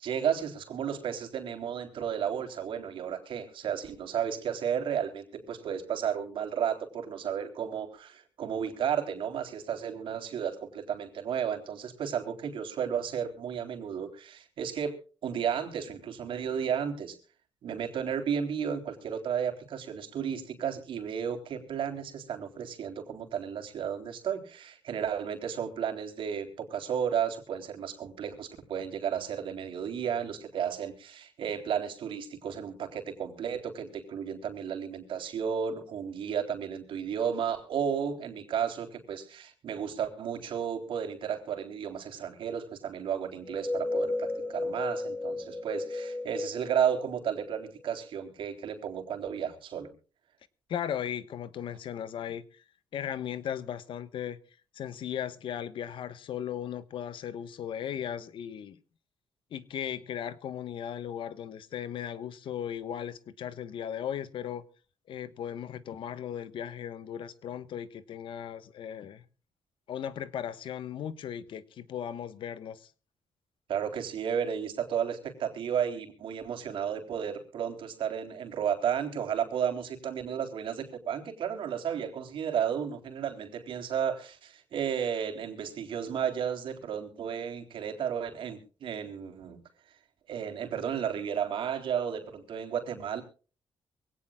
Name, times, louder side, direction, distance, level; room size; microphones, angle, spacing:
voice 1, 0.0-14.9 15.2-17.2 17.6-49.9 73.7-89.6 90.3-93.2, right 8 dB, 75° right, 3.6 m, -33 dB
sound 1, 43.4-48.0, left 2 dB, 15° left, 4.7 m, -34 dB
voice 2, 50.7-52.6 52.9-54.4 54.7-58.8 59.5-64.6 65.1-69.2 69.9-72.9, left 9 dB, 70° left, 1.2 m, -37 dB
23.5 x 17.5 x 2.4 m
cardioid pair, 115°, 9 cm